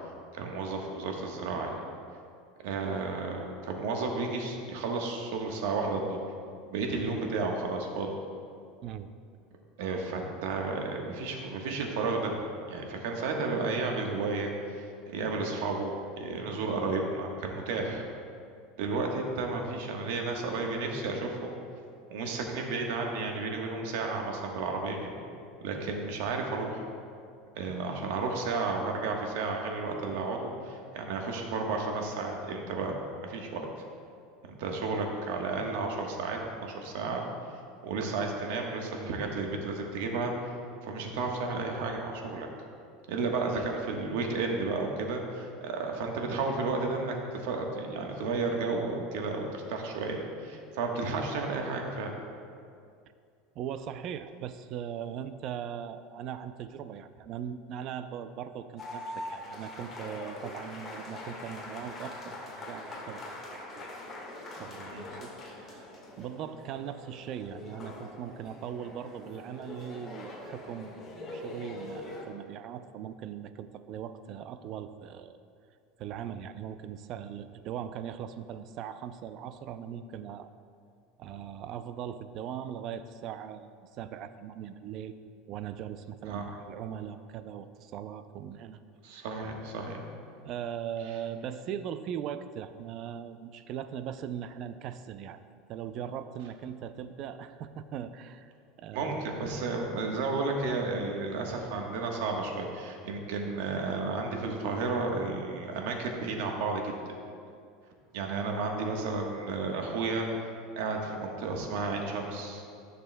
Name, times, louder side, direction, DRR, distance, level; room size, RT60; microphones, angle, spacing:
voice 1, 0.3-1.8 2.6-6.3 6.7-8.1 9.8-12.4 12.7-14.8 15.1-18.0 18.8-21.5 22.1-25.1 25.6-26.8 27.5-32.9 33.2-33.7 34.5-37.2 37.8-40.3 40.8-42.5 43.1-52.1 64.9-65.1 86.3-86.5 89.0-90.0 98.9-106.9 108.1-110.3 110.8-112.6, right 3 dB, 75° right, 2 dB, 1.2 m, -32 dB
voice 2, 43.3-43.8 53.6-64.0 64.6-65.9 66.2-75.4 76.0-80.5 81.2-85.2 85.5-88.8 89.1-89.3 90.4-95.4 95.7-98.5 98.8-99.3, right 9 dB, 50° right, 11 dB, 0.4 m, -40 dB
sound 1, 58.8-72.2, left 1 dB, 25° left, 1.5 m, -43 dB
13.5 x 6.6 x 2.2 m, 2.3 s
supercardioid pair, 130°, 0 cm